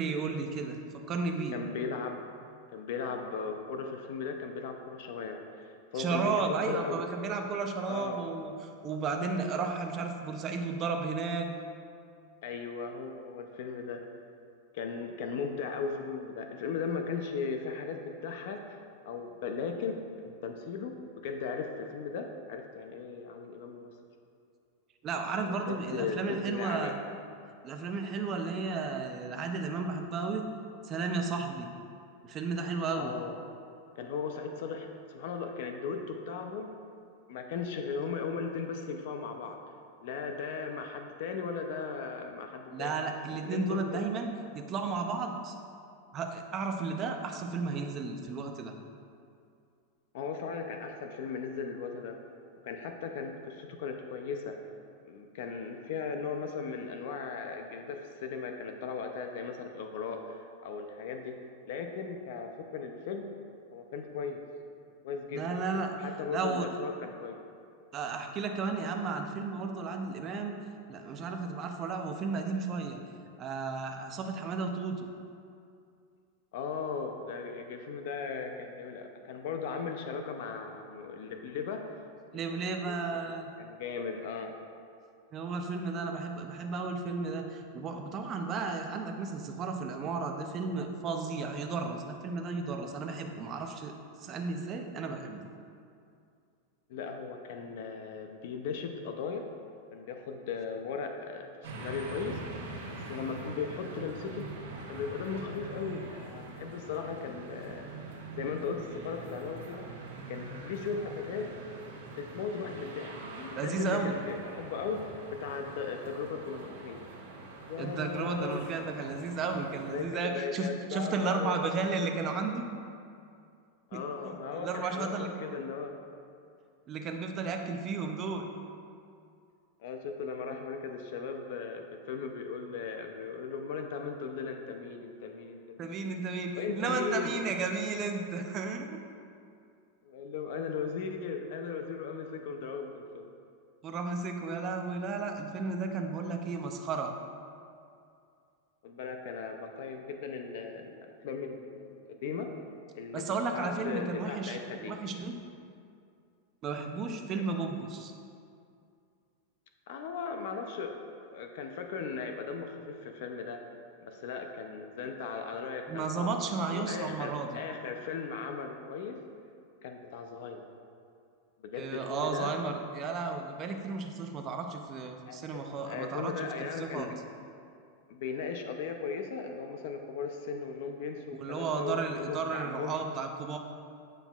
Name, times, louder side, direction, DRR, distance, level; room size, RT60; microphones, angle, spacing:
voice 1, 0.0-1.6 5.9-11.5 25.0-27.0 27.6-30.4 30.8-31.7 32.2-33.1 42.7-44.3 44.6-45.5 46.1-48.7 65.3-66.7 67.9-70.6 70.9-73.0 73.4-75.1 82.3-83.5 85.3-93.9 94.2-95.4 113.5-114.1 117.8-122.7 123.9-125.3 126.9-128.5 135.8-139.0 143.8-147.1 153.1-155.4 156.6-158.1 165.9-167.5 171.8-176.5 176.8-177.1 181.4-183.6, right 4 dB, 25° right, 4 dB, 0.5 m, -34 dB
voice 2, 1.5-2.2 2.7-7.1 7.9-8.2 12.4-14.0 14.7-18.8 19.0-23.9 25.4-27.0 32.9-33.4 34.0-36.8 37.3-39.6 40.0-42.9 43.3-44.0 50.1-52.2 52.6-54.6 55.1-61.4 61.6-63.3 63.7-64.4 65.0-65.5 66.0-67.4 76.5-82.0 82.8-83.0 83.6-84.5 96.9-99.5 99.9-102.4 102.9-104.5 104.9-107.9 108.4-109.8 110.3-111.5 112.2-117.1 117.7-118.7 119.9-121.6 123.9-126.0 129.8-136.0 136.5-137.4 140.0-143.3 148.8-152.6 152.9-154.9 157.4-157.5 159.9-160.9 161.3-163.6 164.0-166.4 166.7-169.2 169.8-170.6 171.6-172.5 175.3-177.2 177.5-177.7 178.1-182.9, left 5 dB, 60° left, 5 dB, 0.5 m, -37 dB
sound 1, 101.6-120.0, right 3 dB, 80° right, 1.2 m, -44 dB
9.0 x 5.5 x 2.4 m, 2.4 s
supercardioid pair, 165°, 0 cm